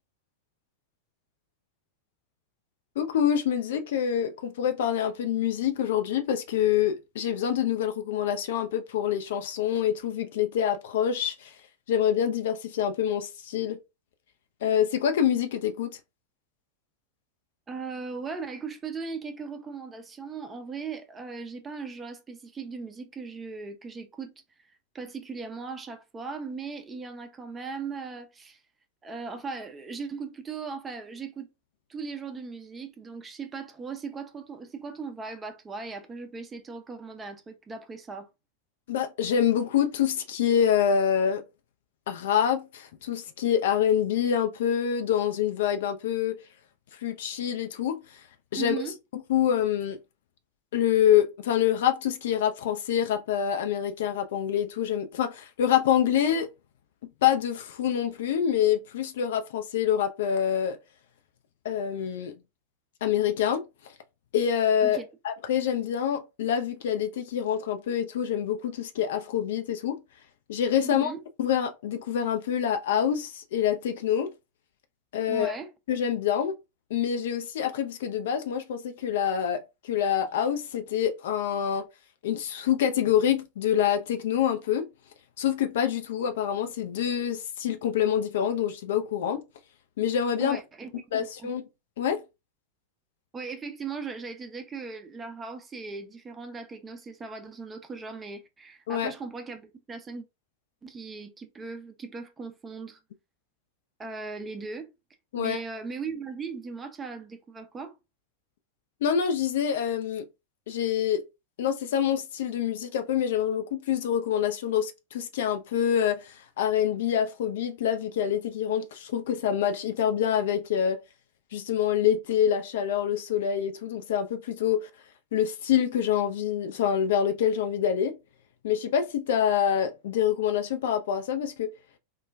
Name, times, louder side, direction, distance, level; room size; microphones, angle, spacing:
voice 1, 3.0-11.5 11.9-13.8 14.6-16.0 38.9-41.4 42.1-46.4 47.0-48.0 48.5-48.8 49.3-50.0 50.7-56.5 57.2-60.8 61.6-62.4 63.0-63.6 64.3-65.0 65.2-70.0 70.5-71.1 71.4-74.3 75.1-75.5 75.9-76.5 76.9-81.8 82.2-84.9 85.4-89.4 90.0-90.6 91.1-91.6 92.0-92.2 98.9-99.1 105.3-105.6 109.0-110.3 110.7-111.2 111.6-121.0 121.5-124.9 125.3-128.2 128.6-131.7, left 9 dB, 55° left, 0.4 m, -26 dB
voice 2, 17.7-24.3 24.9-28.6 29.0-31.5 31.9-38.3 48.6-49.0 64.8-65.1 70.8-71.2 75.3-75.7 90.4-90.9 91.4-91.5 93.3-100.2 100.8-103.0 104.0-104.9 105.3-107.9, right 4 dB, 15° right, 0.5 m, -38 dB
2.3 x 2.2 x 3.2 m
figure-of-eight pair, 90°, 0 cm